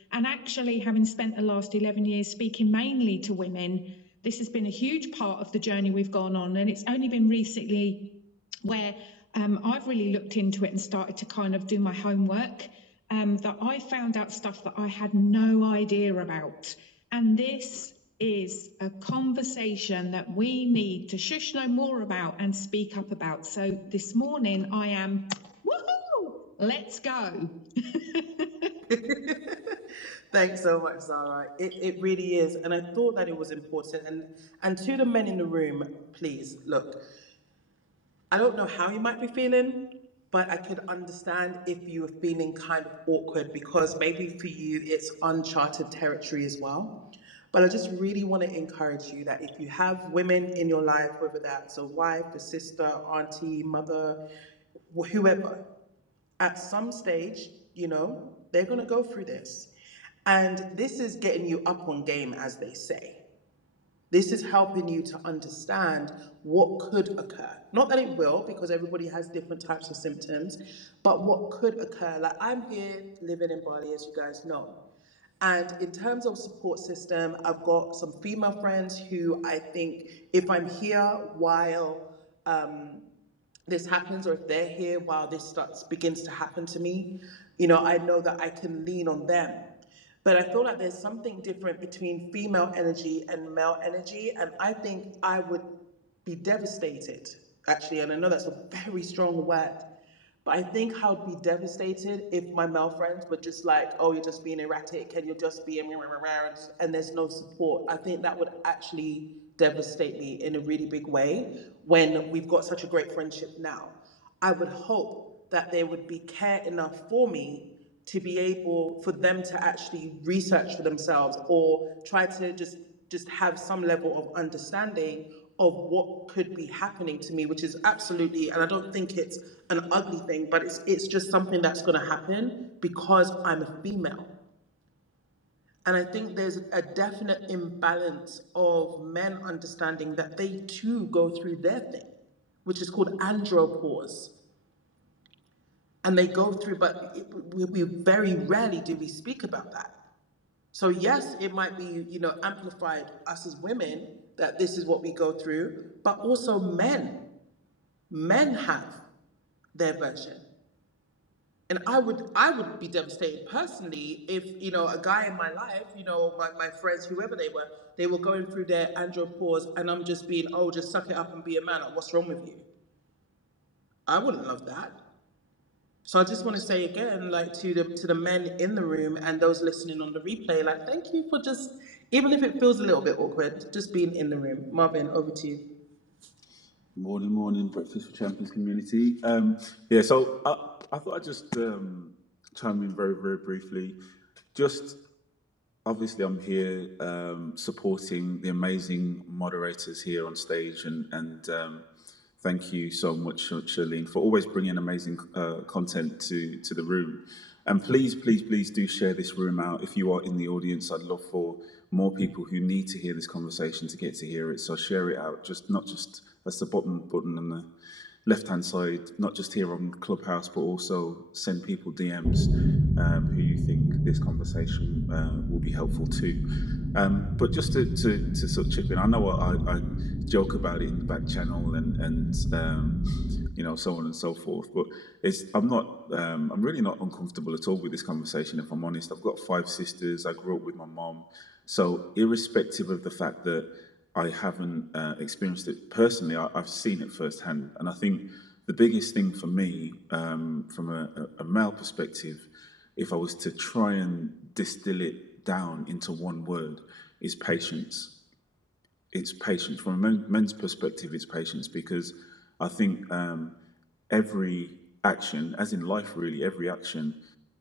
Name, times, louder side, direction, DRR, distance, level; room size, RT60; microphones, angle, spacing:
voice 1, 0.0-3.8 4.2-8.0 8.6-12.7 13.1-17.9 18.2-28.7, left 2 dB, 75° left, 11 dB, 1.3 m, -28 dB
voice 2, 29.1-34.3 34.6-35.9 36.2-36.8 38.3-39.8 40.3-46.9 47.3-54.5 54.9-55.6 56.4-57.5 57.8-58.2 58.5-63.0 64.1-66.1 66.4-74.7 75.4-79.9 80.3-82.0 82.5-83.0 83.7-89.6 90.2-95.6 96.3-97.3 97.7-99.7 100.5-109.2 109.6-111.4 111.8-113.9 114.4-115.1 115.5-117.6 118.1-121.8 122.1-122.7 123.1-125.2 125.6-129.3 129.7-132.5 132.8-134.2 135.8-142.0 142.7-144.3 146.0-149.8 150.7-154.1 154.4-155.7 156.0-157.1 158.1-158.9 159.7-160.4 161.7-167.7 168.0-172.6 174.1-174.9 176.1-181.6 181.9-185.6, right 2 dB, 70° right, 7 dB, 3.1 m, -27 dB
voice 3, 187.0-190.6 190.9-192.1 192.5-194.2 194.5-194.8 195.9-216.1 216.5-254.3 254.6-255.1 255.5-258.1 259.1-263.5 264.1-264.7 265.0-267.3, left 1 dB, 15° left, 5 dB, 1.0 m, -30 dB
sound 1, 222.2-233.5, equal, 20° right, 1.3 m, -27 dB
24.0 x 23.0 x 9.7 m, 0.73 s
head